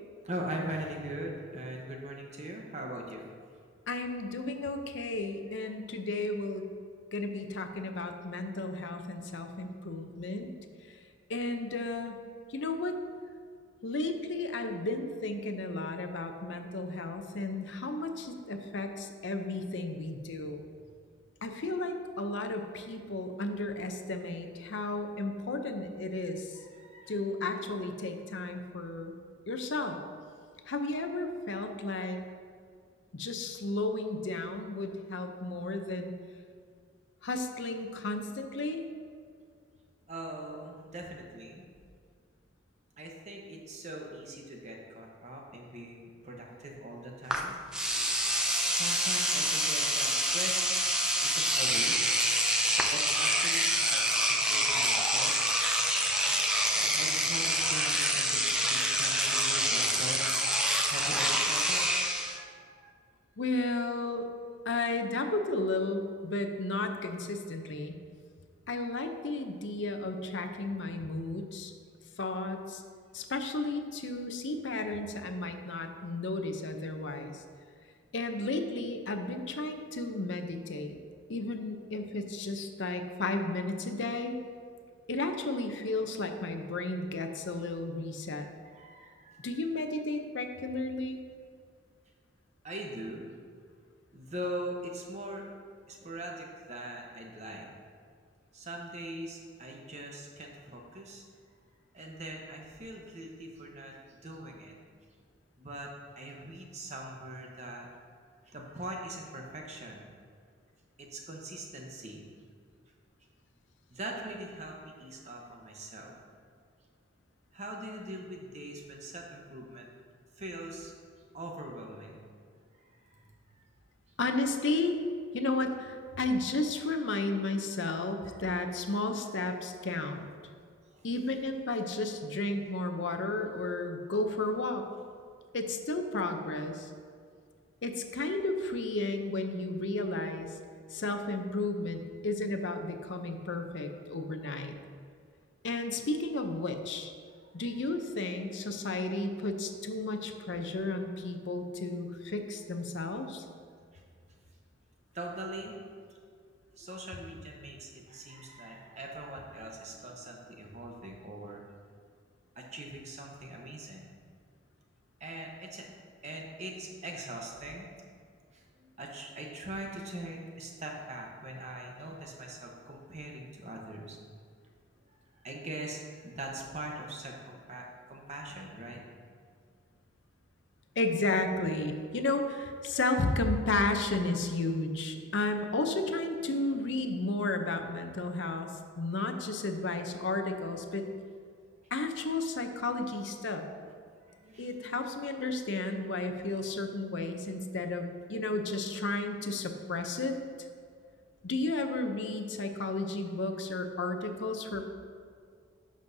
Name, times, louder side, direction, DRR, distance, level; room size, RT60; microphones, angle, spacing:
voice 1, 0.2-3.2 5.5-5.8 26.5-27.2 40.1-41.6 43.0-47.7 48.7-50.6 51.2-52.0 52.9-55.4 56.9-58.4 58.7-60.4 60.8-63.0 88.4-89.6 92.6-93.2 94.1-95.4 95.9-97.7 98.5-101.2 101.9-104.7 105.6-105.9 106.2-107.9 108.5-110.0 111.0-112.3 113.9-116.1 117.5-119.9 120.4-120.9 121.3-122.2 122.8-123.6 128.4-128.6 130.9-131.1 147.4-147.9 153.9-154.0 155.1-155.7 156.1-156.2 156.8-161.6 162.6-164.1 165.2-165.9 166.2-167.9 168.5-174.2 175.1-179.0 182.9-183.0 189.2-189.3 194.2-195.4 203.5-203.6, right 1 dB, 35° right, 1 dB, 0.9 m, -42 dB
voice 2, 3.9-6.7 7.1-10.5 11.3-12.2 12.5-13.0 13.8-20.6 21.4-26.6 27.1-29.1 29.5-30.0 30.7-32.2 33.1-36.1 37.2-38.8 63.4-64.3 64.7-68.0 68.7-71.7 72.2-72.8 73.1-77.4 78.1-81.0 81.3-84.4 85.1-88.5 89.4-91.2 124.2-125.0 125.3-130.3 131.0-134.9 135.5-136.9 137.8-140.5 140.9-144.7 145.6-147.1 147.5-153.4 181.0-188.7 189.0-191.0 191.9-193.7 194.6-200.4 201.4-204.9, left 2 dB, 70° left, 7 dB, 0.6 m, -33 dB
Engine / Domestic sounds home sounds, 47.3-47.4 47.7-62.4, equal, 5° right, 0.5 m, -27 dB
10.5 x 6.3 x 2.7 m, 2.1 s
head